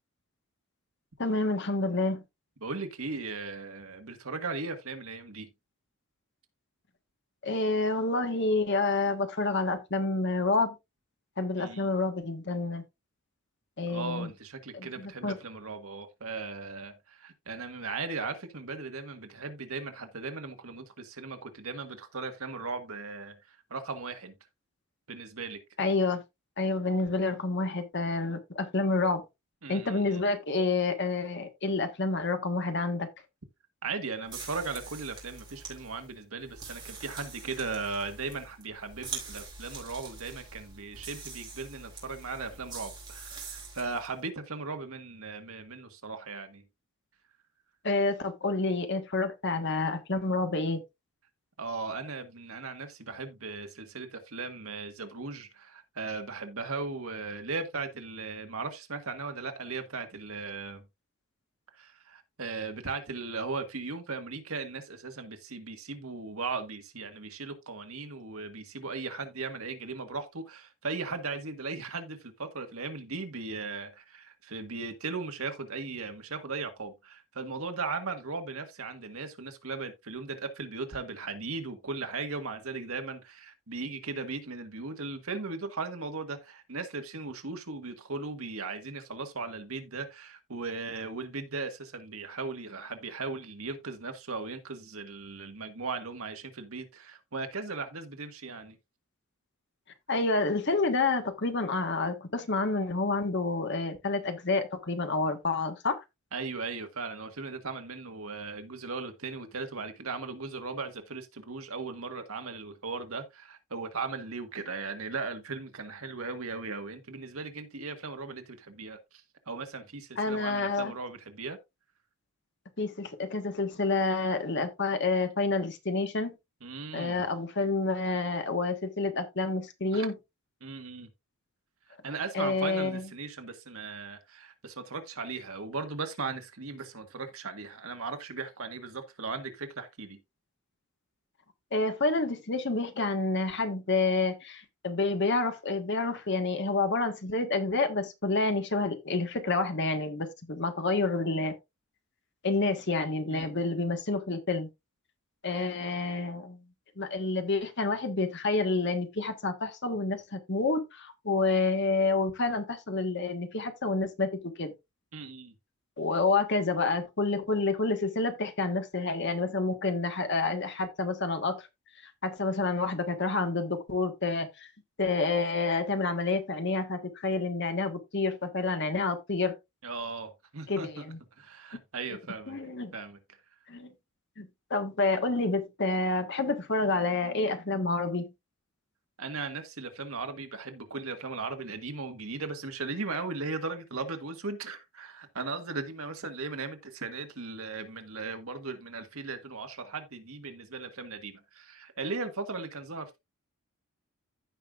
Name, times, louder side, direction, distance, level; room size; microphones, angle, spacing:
voice 1, 1.2-2.2 7.4-10.8 11.4-12.8 13.8-14.3 14.7-15.4 25.8-26.2 26.6-29.2 29.7-33.1 47.8-50.8 100.1-106.0 120.2-120.9 122.8-126.3 126.9-130.1 132.3-133.0 141.7-151.5 152.4-154.7 155.4-156.6 157.0-164.7 166.0-171.7 172.0-174.7 175.0-179.5 180.7-181.2 182.5-182.9 183.7-183.9 184.4-188.3, left 3 dB, 50° left, 1.4 m, -29 dB
voice 2, 2.6-5.5 11.6-11.9 13.9-24.3 25.1-25.6 29.6-30.2 33.8-46.6 51.6-60.8 61.8-98.8 106.3-121.6 126.6-127.1 129.9-130.1 130.6-131.1 132.0-140.2 153.3-153.6 165.1-165.5 179.8-181.0 181.4-182.6 182.9-183.2 189.2-203.2, right 4 dB, 75° right, 1.6 m, -37 dB
sound 1, 34.2-44.1, right 4 dB, 20° right, 3.9 m, -44 dB
15.0 x 5.4 x 2.4 m
head